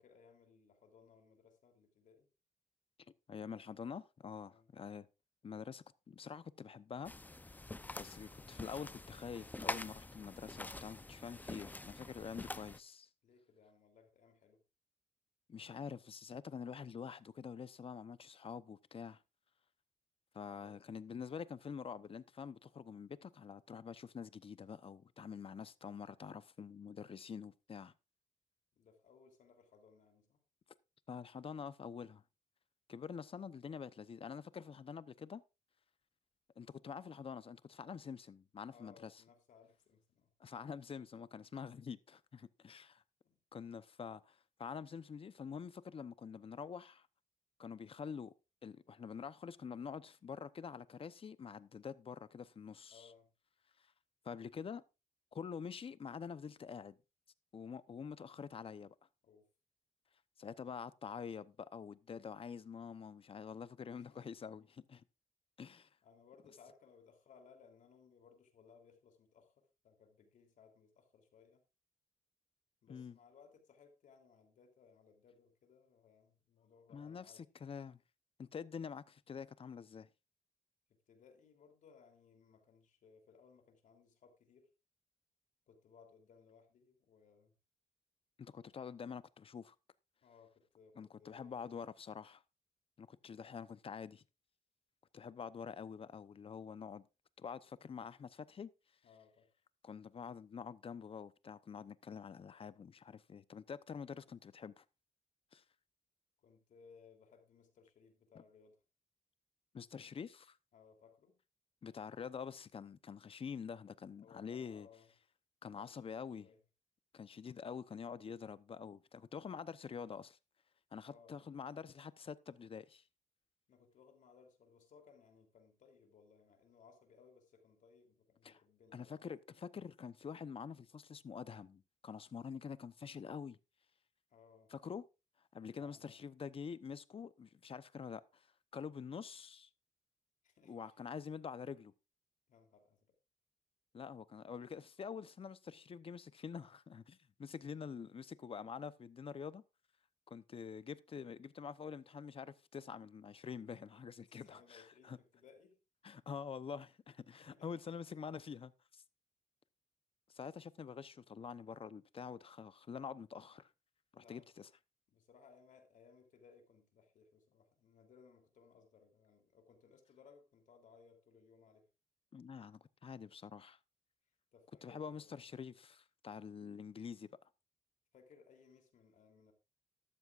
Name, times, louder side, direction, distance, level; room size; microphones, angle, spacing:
voice 1, 0.0-2.3 4.5-4.7 13.2-14.6 28.7-30.4 38.7-40.3 43.2-43.4 52.9-53.3 59.2-59.5 63.9-64.3 66.0-71.6 72.8-77.5 80.9-84.7 85.7-87.5 90.2-91.7 99.0-99.5 106.4-108.8 110.7-111.4 114.2-115.1 115.8-116.6 121.0-121.4 123.7-129.3 134.3-134.7 135.7-136.2 140.4-141.0 142.5-143.1 154.4-155.8 157.4-157.9 164.1-164.7 165.1-171.9 174.5-175.4 178.1-179.5, left 6 dB, 80° left, 3.2 m, -64 dB
voice 2, 3.3-5.1 5.4-7.1 7.4-7.6 8.0-13.1 15.5-19.2 20.3-27.9 31.1-32.2 32.9-35.4 36.6-39.2 40.4-43.0 43.5-47.1 47.6-48.3 48.6-53.1 53.8-53.9 54.2-54.8 55.3-57.0 57.5-59.0 60.4-65.0 65.6-65.9 72.9-73.2 76.9-78.0 78.4-80.1 88.4-89.7 91.0-92.4 93.0-94.2 95.1-97.1 97.4-98.7 99.8-104.8 105.5-105.6 109.7-110.6 111.8-114.9 115.6-116.5 117.1-120.4 120.9-123.0 128.4-128.6 128.9-133.6 134.7-135.0 135.5-138.5 138.7-139.7 140.6-141.9 143.9-149.6 150.3-155.2 156.0-159.0 160.3-163.7 164.2-164.7 172.3-173.8 174.8-177.3, left 6 dB, 45° left, 0.8 m, -47 dB
sound 1, 7.0-12.8, left 2 dB, 15° left, 0.6 m, -46 dB
14.0 x 12.5 x 2.5 m
cardioid pair, 95°, 13 cm